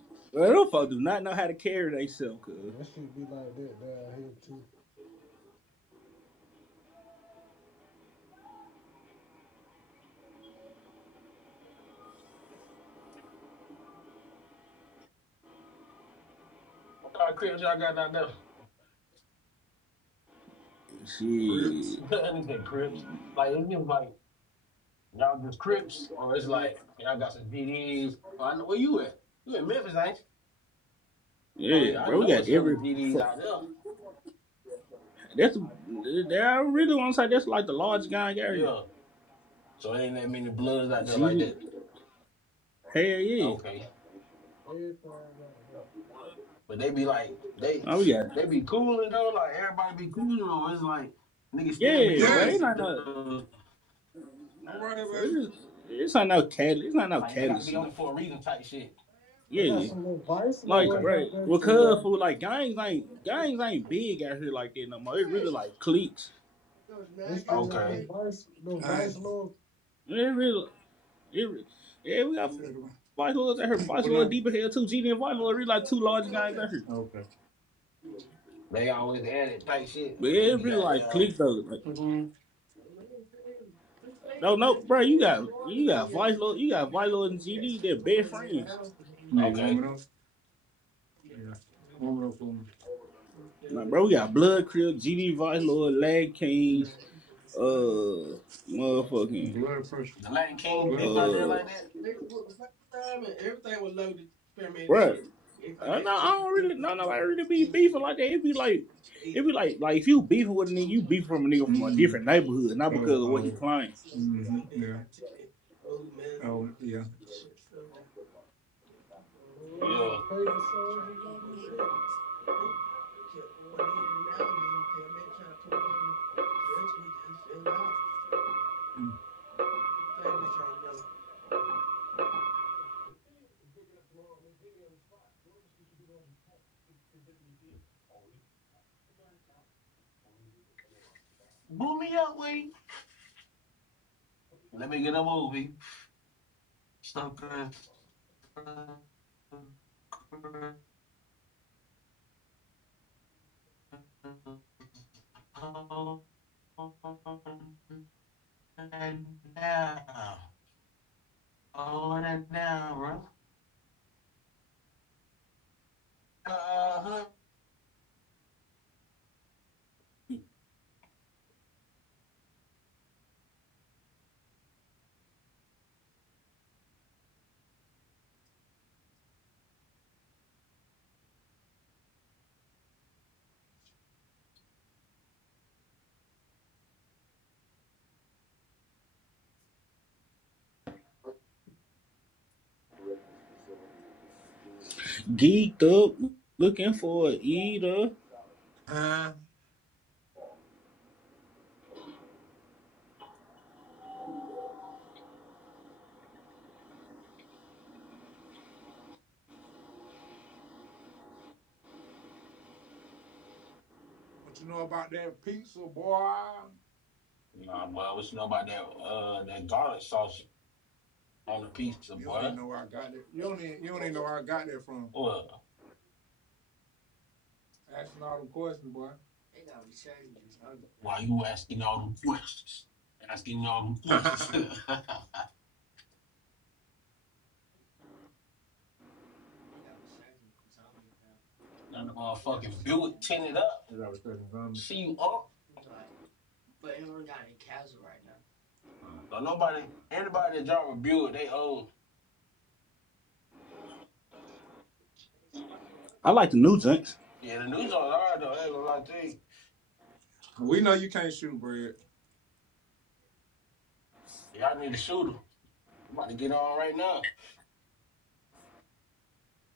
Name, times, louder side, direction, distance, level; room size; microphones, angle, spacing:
voice 1, 0.3-2.7 5.0-5.2 7.1-7.5 8.4-8.7 10.4-10.7 12.0-12.1 12.5-12.6 13.1-13.3 13.7-14.0 20.9-22.0 22.9-23.2 25.7-25.8 26.5-26.7 31.6-32.8 33.1-33.2 33.9-34.0 34.7-34.8 35.2-38.7 41.1-41.5 42.8-43.6 45.1-45.2 45.7-46.3 47.9-48.4 51.8-53.0 54.2-54.9 55.1-55.5 55.8-57.8 59.5-59.9 60.7-66.3 70.1-70.7 71.3-71.6 72.0-72.6 73.2-76.8 78.0-78.2 78.5-78.6 80.2-81.8 84.2-88.8 92.9-93.0 93.7-96.9 97.5-98.4 98.7-99.6 100.7-101.6 102.0-102.3 104.9-105.3 105.8-108.8 109.1-113.9 115.8-115.9 117.3-117.4 117.9-118.0 119.1-119.2 190.9-191.0 191.2-191.3 193.0-193.4 193.7-194.1 194.6-196.3 196.6-198.4 200.4-200.5 201.9-202.2 204.0-205.3 208.2-209.1 209.9-210.4 210.7-210.9 211.2-211.5 211.9-212.4 212.9-213.0 213.5-213.6 222.9-223.0 223.4-223.5 224.0-224.2 239.7-239.8 253.7-254.0 254.3-254.6 255.5-255.9 256.2-257.1 257.8-257.9 264.3-264.5, equal, 5° right, 0.3 m, -27 dB
voice 2, 2.6-4.6 44.7-45.8 59.5-62.0 67.2-69.5 119.6-121.9 130.4-130.5 132.6-132.8 133.3-133.4 133.8-133.9 134.1-134.4 134.6-134.9 136.1-136.2 138.1-138.2 139.2-139.3, left 1 dB, 20° left, 0.8 m, -36 dB
voice 3, 17.1-18.4 22.0-22.9 23.4-24.1 25.1-29.1 29.5-30.1 31.7-33.6 38.5-38.8 39.8-41.5 43.4-43.8 46.7-48.1 48.3-51.1 51.5-52.5 52.9-53.4 57.2-58.9 60.7-61.0 67.5-68.0 78.7-81.2 89.4-89.7 100.2-101.8 119.8-120.2 141.7-143.3 144.7-146.1 147.0-147.9 148.6-149.0 149.5-149.7 150.3-150.7 154.2-154.6 155.5-156.2 156.8-158.0 158.8-160.5 161.7-163.3 166.4-167.3 170.3-170.4 217.5-220.4 221.5-222.6 225.1-225.5 231.0-232.8 233.3-235.4 241.9-243.8 244.7-245.4 249.3-251.8 257.4-259.6 264.5-265.4 266.1-267.5, left 3 dB, 80° left, 1.3 m, -31 dB
voice 4, 21.5-21.9 52.2-52.5 54.6-55.4 59.2-59.7 61.6-62.0 63.4-63.5 65.1-65.5 66.9-68.0 68.8-69.1 72.6-72.9 73.7-74.3 75.3-77.3 78.0-78.4 80.8-80.9 81.8-82.3 82.8-83.7 84.0-86.3 86.9-90.0 91.2-92.7 93.3-94.0 94.4-94.6 95.6-95.7 96.7-98.0 98.5-98.6 99.0-99.1 99.3-100.2 100.9-101.5 102.0-104.3 104.6-105.2 105.6-106.7 107.1-107.8 108.5-108.6 109.2-109.4 110.8-112.2 112.5-113.6 114.0-115.1 115.3-115.5 115.8-118.1 119.2-119.9 121.0-121.8 122.6-122.7 123.1-126.1 126.7-127.9 128.9-129.1 130.2-131.0 198.9-199.5 214.4-216.8 222.1-225.1 227.9-229.2 229.5-230.4 230.6-231.1 234.1-234.6 239.7-240.3 240.8-240.9 241.9-242.1 242.5-242.6 243.9-244.8 245.8-246.1 246.8-248.4 249.0-249.2 255.7-256.1 258.5-258.7 260.4-261.9, right 7 dB, 80° right, 0.7 m, -35 dB
sound 1, 119.8-133.1, right 4 dB, 30° right, 0.7 m, -33 dB
3.2 x 2.1 x 2.3 m
cardioid pair, 90°, 30 cm